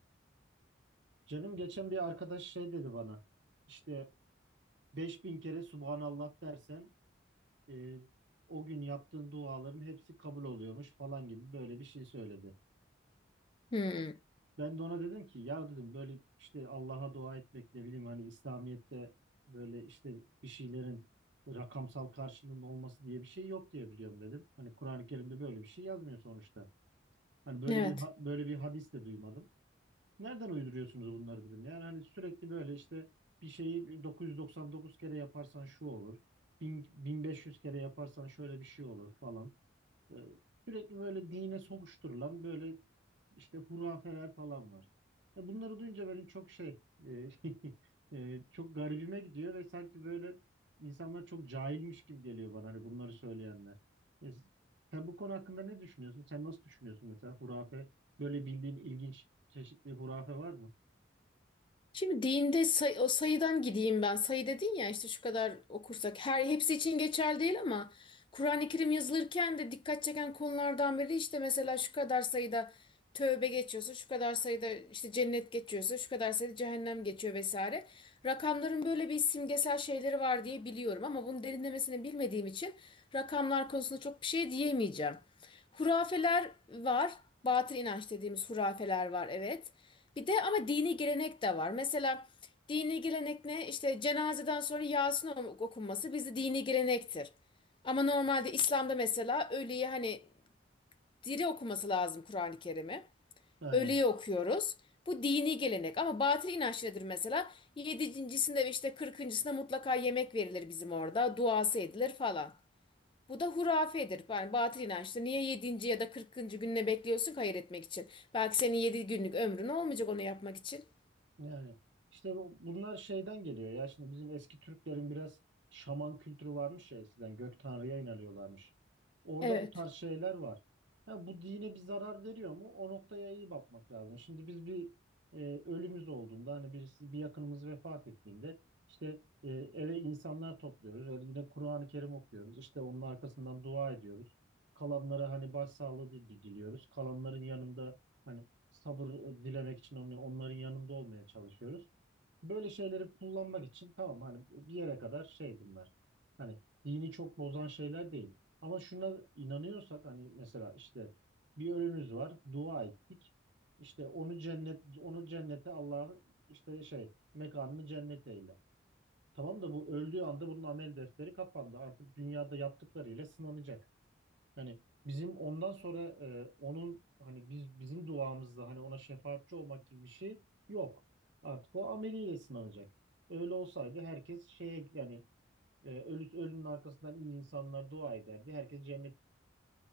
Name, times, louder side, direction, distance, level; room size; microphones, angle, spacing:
voice 1, 1.3-3.2 3.7-4.1 4.9-6.9 7.7-8.1 8.5-12.6 14.6-19.1 19.5-21.1 21.5-26.7 27.5-29.5 30.2-33.1 33.4-36.2 36.6-39.5 40.1-40.4 40.7-42.8 43.3-44.9 45.4-47.8 48.1-50.4 50.8-53.8 54.2-54.5 54.9-57.9 58.2-59.2 59.5-60.7 103.6-103.9 121.4-121.8 122.1-125.4 125.7-128.7 129.2-130.6 131.1-134.9 135.3-138.6 139.0-144.3 144.8-148.0 148.3-148.5 148.8-151.8 152.4-155.9 156.4-156.6 156.8-158.4 158.6-161.1 161.6-163.3 163.8-166.2 166.5-168.5 169.3-173.8 174.6-174.8 175.0-180.4 180.7-181.0 181.4-182.9 183.3-185.2 185.8-189.1, right 3 dB, 70° right, 1.1 m, -43 dB
voice 2, 13.7-14.2 27.7-28.0 61.9-72.7 73.1-89.6 90.2-92.3 92.7-97.3 97.8-100.2 101.2-103.1 103.7-104.7 105.1-112.5 113.3-120.8 129.4-129.7, left 4 dB, 25° left, 0.4 m, -34 dB
4.1 x 2.9 x 4.0 m
head